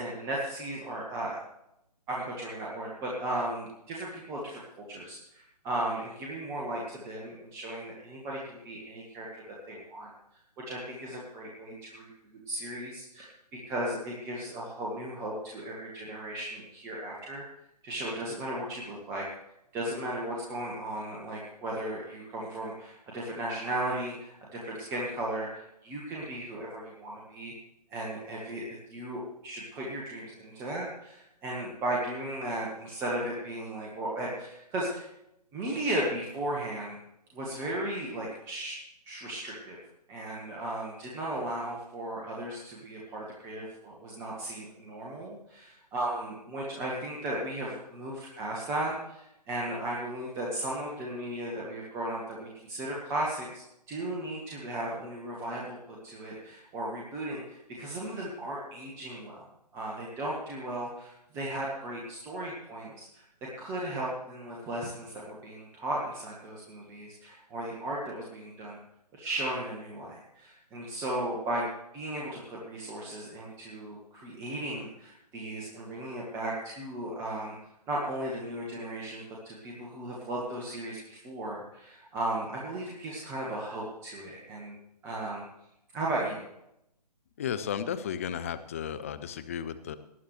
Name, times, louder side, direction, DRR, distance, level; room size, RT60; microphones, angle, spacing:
voice 1, 0.0-1.4 2.1-4.6 4.9-10.1 10.6-13.3 13.6-17.4 17.8-19.2 19.7-27.5 27.9-35.1 35.5-37.0 37.3-38.8 39.1-39.8 40.1-59.4 59.7-63.2 63.6-68.8 69.1-71.7 71.9-77.5 77.9-84.8 85.0-85.4 85.9-86.5, right 1 dB, 10° right, -3 dB, 1.5 m, -36 dB
voice 2, 87.4-90.0, left 8 dB, 20° left, 11 dB, 0.5 m, -34 dB
18.5 x 11.0 x 3.3 m, 0.83 s
figure-of-eight pair, 140°, 21 cm